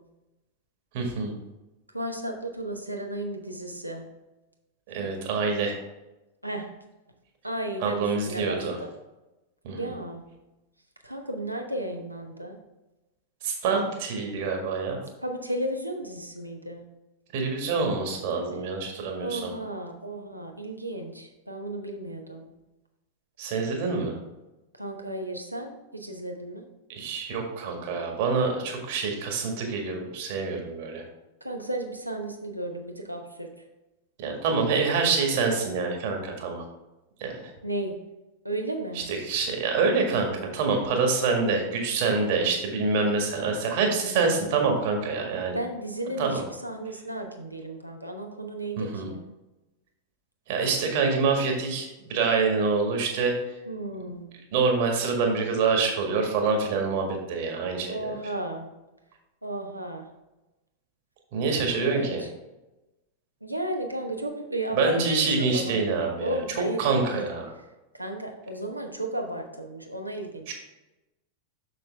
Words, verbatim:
Hı hı. Kıvanç Tatlıtuğ'un Serenay'ın bir dizisi. Evet, Aile. Eh, aynen Ablam izliyordu. Serenay. Hı hı. Ya kanka bu nerede yayınlandı? Star T V'ydi galiba ya. Ha bu televizyon dizisi miydi? Televizyon olması lazım yanlış hatırlamıyorsam. Oha oha ilginç. Ben bunu bilmiyordum. Sen izledin mi? Kanka hayır sen hiç izledin mi? İş Yok kanka ya. Bana çok şey kasıntı geliyor. Sevmiyorum böyle. Kanka sadece bir sahnesini gördüm bir tık absürt. Yani tamam he- her şey sensin yani kanka tamam. Yani Neyin? Öyle mi? işte şey ya öyle kanka. Tamam para sende, güç sende, işte bilmem ne sen, sen hepsi sensin tamam kanka ya yani. Ben dizinin Tamam. hiçbir sahnesine hakim değilim kanka. Ana konu Hı neydi hı. ki? Ya işte kanki mafyatik bir ailenin oğlu işte Hmm. normal sıradan bir kıza aşık oluyor falan filan muhabbetleri yani aynı şeyler hep. Oha. Oha. Niye şaşırıyorsun ki? İlginç. Yani kanka çok e, Bence hiç abartılmış o ilginç zaman. değil abi ya. Oğlum Çok hayır kanka kanka. ya. Kanka o zaman çok abartılmış. Ona ilginç.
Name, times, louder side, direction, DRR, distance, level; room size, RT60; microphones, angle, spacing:
voice 1, 0.9-1.3 4.9-5.8 7.8-8.8 9.6-9.9 13.4-15.0 17.3-19.5 23.4-24.2 26.9-31.0 34.2-36.6 37.2-37.5 39.1-45.6 46.2-46.3 48.8-49.1 50.5-53.4 54.5-58.0 61.3-62.2 64.7-66.4 66.8-67.5 70.5-70.6, right 4 dB, 50° right, 2 dB, 1.7 m, -26 dB
voice 2, 1.9-4.0 6.4-6.8 7.4-8.9 9.7-10.2 11.0-12.6 15.2-16.8 19.2-22.5 24.7-26.6 31.4-33.5 37.6-38.0 38.4-39.0 45.5-49.2 53.7-54.3 57.9-58.7 59.4-60.1 61.7-62.3 63.4-65.8 66.2-67.3 67.6-67.7 67.9-70.5, right 1 dB, 85° right, 3 dB, 1.0 m, -34 dB
6.5 x 6.5 x 3.4 m, 1.0 s
figure-of-eight pair, 90°, 0 cm